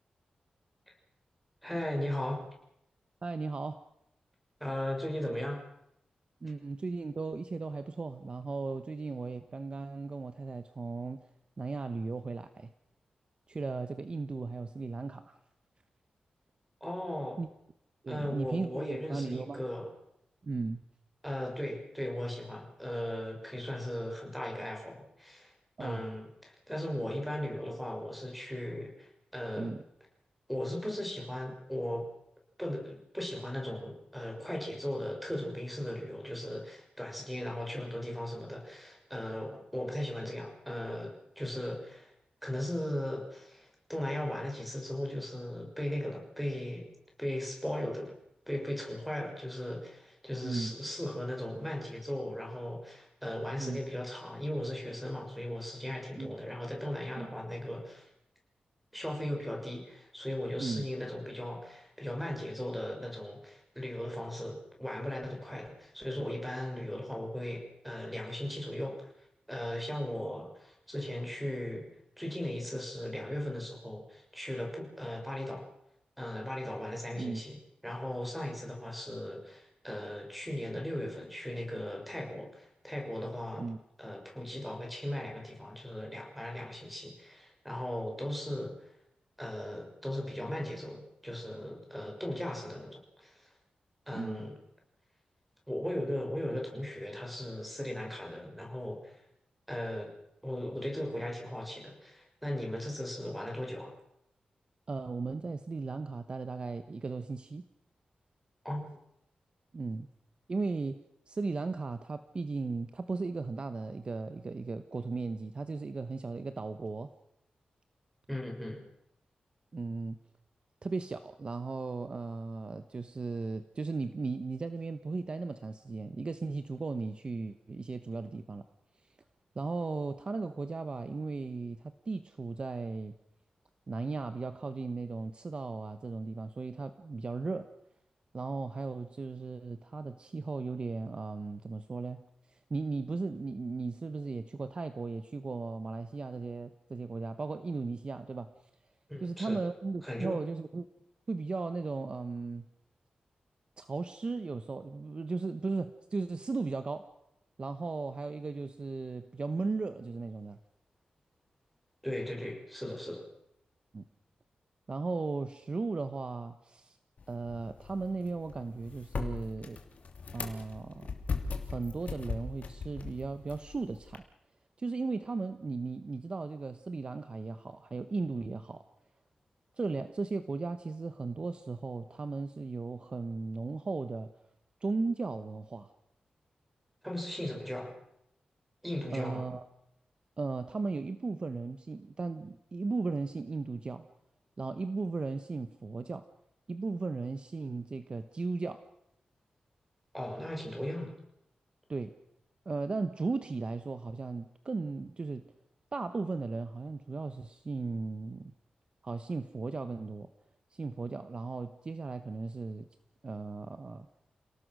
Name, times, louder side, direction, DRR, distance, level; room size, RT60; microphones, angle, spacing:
voice 1, 1.6-2.5 4.6-5.6 16.8-17.4 18.1-19.9 21.2-25.5 25.8-29.7 30.5-32.1 32.6-42.1 42.4-46.9 47.2-48.2 48.5-58.1 58.9-69.1 69.5-71.8 72.2-75.7 76.2-83.7 84.0-88.7 89.4-93.5 94.1-94.5 95.7-99.2 99.7-100.1 100.4-103.9 108.6-108.8 118.3-118.8 149.1-149.6 150.0-150.4 162.0-163.3 187.0-188.0 188.8-189.5 200.1-201.1, left 1 dB, ahead, 1 dB, 6.4 m, -37 dB
voice 2, 3.2-3.8 6.4-11.2 11.6-12.7 13.5-15.4 17.4-17.5 18.0-19.6 20.4-20.8 25.8-26.0 29.6-29.8 50.4-50.7 53.6-53.8 56.2-56.3 57.2-57.3 60.6-60.8 77.2-77.4 83.6-83.8 94.1-94.5 104.9-107.6 109.7-110.1 110.5-117.1 119.7-120.2 120.8-128.6 129.5-133.1 133.9-137.7 138.3-142.2 142.7-148.5 149.2-150.9 151.3-152.7 153.8-157.1 157.6-160.6 163.9-164.0 164.9-167.0 167.3-169.8 170.3-171.1 171.7-174.2 174.8-178.8 179.8-184.3 184.8-185.9 189.1-189.6 190.4-194.1 194.6-196.3 196.7-198.8 201.9-202.2 202.6-205.4 205.9-208.5 209.0-210.3 210.7-212.9 213.2-214.1, right 3 dB, 40° right, 9 dB, 1.1 m, -36 dB
sound 1, 167.2-174.2, left 4 dB, 60° left, 2.8 m, -40 dB
29.0 x 18.0 x 6.3 m, 0.77 s
wide cardioid pair, 130°, 3 cm